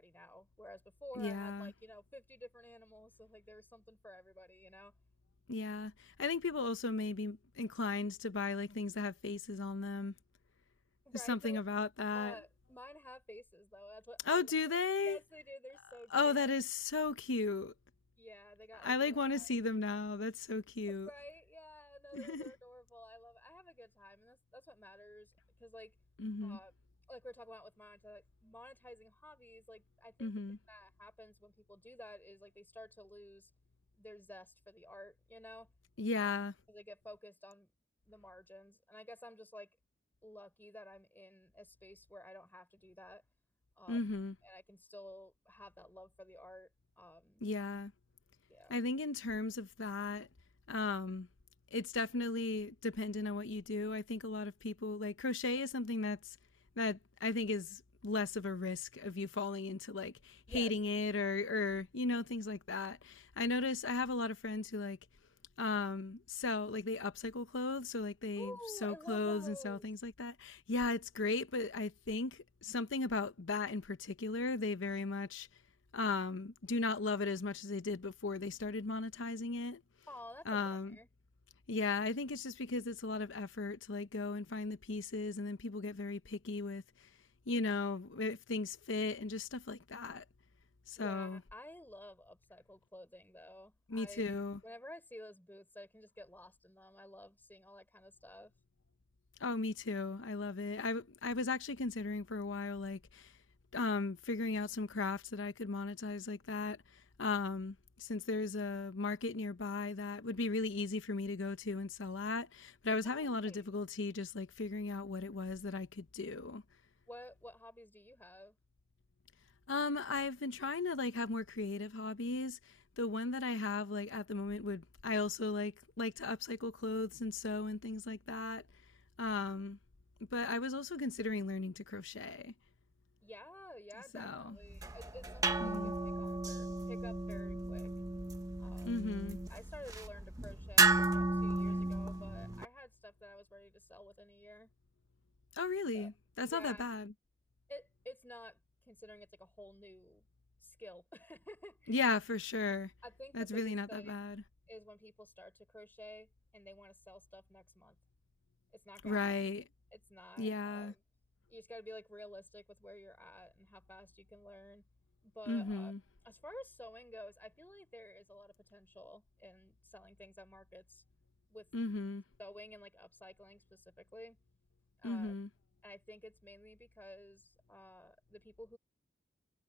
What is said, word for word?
everybody now. Whereas before yeah. I had like, you know, fifty different animals. So like there was something for everybody, you know? Yeah. I think people also may be inclined to buy like things that have faces on them. There's right, something so, about that. Uh, mine have faces though. That's what Oh, I, do they? Yes, they do. They're so cute. Oh, that is so cute. Yeah, they got I like want to see them now. That's so cute. Right? Yeah, no, they're, they're adorable. I love it. I have a good time, and that's that's what matters. Because like, mm-hmm. uh, like we're talking about with monetize, monetizing hobbies. Like I think mm-hmm. the thing that happens when people do that is like they start to lose their zest for the art. You know? Yeah. They get focused on the margins, and I guess I'm just like lucky that I'm in a space where I don't have to do that, um, mm-hmm. and I can still have that love for the art. Um, yeah. yeah, I think in terms of that, um, it's definitely dependent on what you do. I think a lot of people like crochet is something that's that I think is less of a risk of you falling into like hating yeah. it or or you know things like that. I notice I have a lot of friends who like. um so like they upcycle clothes, so like they Ooh, sew clothes and sell things like that. Yeah, it's great, but I think something about that in particular, they very much um do not love it as much as they did before they started monetizing it. Oh, that's um a yeah, I think it's just because it's a lot of effort to like go and find the pieces, and then people get very picky with, you know, if things fit and just stuff like that. So yeah, I love upcycled clothing though. Me I, too. Whenever I see those booths, I can just get lost in them. I love seeing all that kind of stuff. Oh, me too. I love it. I, I was actually considering for a while like um, figuring out some crafts that I could monetize like that. Um, since there's a market nearby that would be really easy for me to go to and sell at. But I was having a lot of difficulty just like figuring out what it was that I could do. What what hobbies do you have? Um, I've been trying to like have more creative hobbies. The one that I have like at the moment would, I also like, like to upcycle clothes and sew and things like that. Um, but I was also considering learning to crochet. Yeah, yeah, so. Definitely. It's something you can pick, on, pick up very quick. Um, mm-hmm. I started to learn to crochet about two years ago, but I had stuff that I was ready to sell within a year. Oh, really? So, That's yeah, not that bad. It It's not, considering it's like a whole new skill. Yeah, for sure. I think that's really not that bad. Is when people start to crochet and they want to sell stuff next month. It's not gonna right. happen. It's not. Yeah. Um, you just got to be like realistic with where you're at and how fast you can learn. But mm-hmm. uh, as far as sewing goes, I feel like there is a lot of potential in selling things at markets with mm-hmm. sewing and like upcycling specifically. Mm-hmm. Um, And I think it's mainly because uh, the people who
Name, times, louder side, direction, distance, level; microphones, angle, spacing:
voice 1, 0.0-5.0 11.0-11.6 12.1-14.8 15.0-16.5 18.2-19.5 19.9-20.0 20.9-25.3 25.6-25.9 26.4-26.7 27.1-30.3 30.7-33.5 33.9-35.7 36.2-36.3 36.7-37.7 38.1-39.7 40.2-43.2 43.8-44.1 44.4-46.7 47.0-47.5 48.5-48.8 60.5-60.7 68.4-69.8 80.1-81.1 91.0-98.5 113.0-113.7 117.1-118.6 133.2-137.9 138.6-139.1 139.5-144.7 145.9-146.1 146.4-146.9 147.7-148.6 148.9-150.3 150.6-152.0 153.0-154.1 154.7-158.0 158.7-159.3 159.9-161.0 161.5-164.9 165.2-165.9 166.2-171.0 171.5-171.7 172.4-174.4 175.0-175.4 175.8-178.8, left 1 dB, 10° left, 5.8 m, -53 dB
voice 2, 1.2-1.7 5.5-10.1 11.3-12.4 14.2-15.2 16.1-17.7 18.8-21.1 22.1-22.5 26.2-26.6 30.2-30.6 36.0-36.5 43.9-44.3 47.4-47.9 48.7-50.3 50.7-51.3 51.7-56.4 56.8-65.0 65.6-68.5 68.8-75.5 75.9-79.8 80.5-81.0 81.7-87.1 87.5-90.2 90.9-91.4 93.9-94.6 99.4-103.3 103.7-116.6 119.7-128.6 129.2-129.8 130.3-132.5 134.1-134.6 135.6-135.9 138.8-139.4 145.5-147.1 151.9-152.9 153.3-154.4 159.0-159.6 160.4-160.9 165.5-166.0 171.7-172.2 175.0-175.5, left 3 dB, 85° left, 0.8 m, -36 dB
sound 1, 134.6-142.7, right 2 dB, 20° right, 1.3 m, -34 dB
head